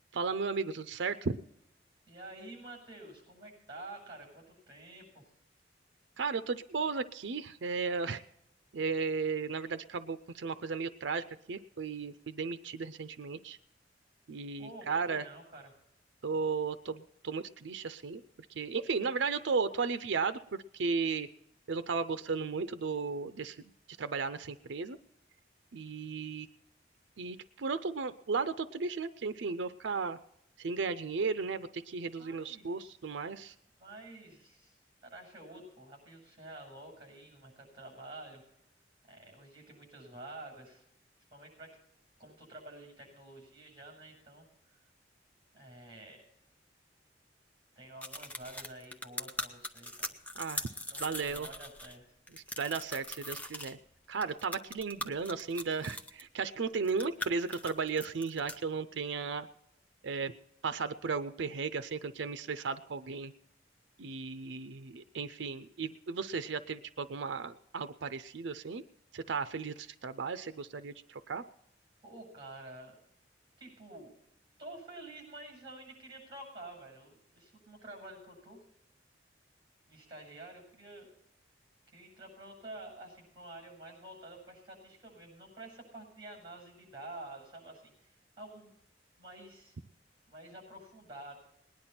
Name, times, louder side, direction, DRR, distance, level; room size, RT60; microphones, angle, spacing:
voice 1, 0.1-1.3 6.2-8.2 8.7-13.6 14.3-15.2 16.2-18.2 18.6-21.3 21.7-23.6 24.0-25.0 25.7-26.5 27.2-30.2 30.6-33.5 50.4-50.7 51.0-51.5 52.3-53.8 54.1-59.5 60.0-60.3 60.6-63.3 64.0-68.8 69.1-71.4, right 5 dB, 90° right, 12 dB, 0.5 m, -35 dB
voice 2, 2.1-5.2 14.6-15.7 32.2-32.9 33.8-34.8 35.0-38.4 39.1-40.8 41.3-41.7 42.2-44.4 45.5-46.2 47.8-50.1 50.7-52.0 72.0-72.9 73.6-74.1 74.6-78.6 79.9-81.1 81.9-88.1 88.4-88.7 89.2-89.7 90.3-91.3, right 2 dB, 25° right, 1 dB, 7.5 m, -49 dB
sound 1, 48.0-52.0 52.3-53.7 54.2-56.2 56.7-58.6, left 1 dB, 10° left, 0.9 m, -41 dB
20.0 x 10.5 x 4.3 m, 0.78 s
head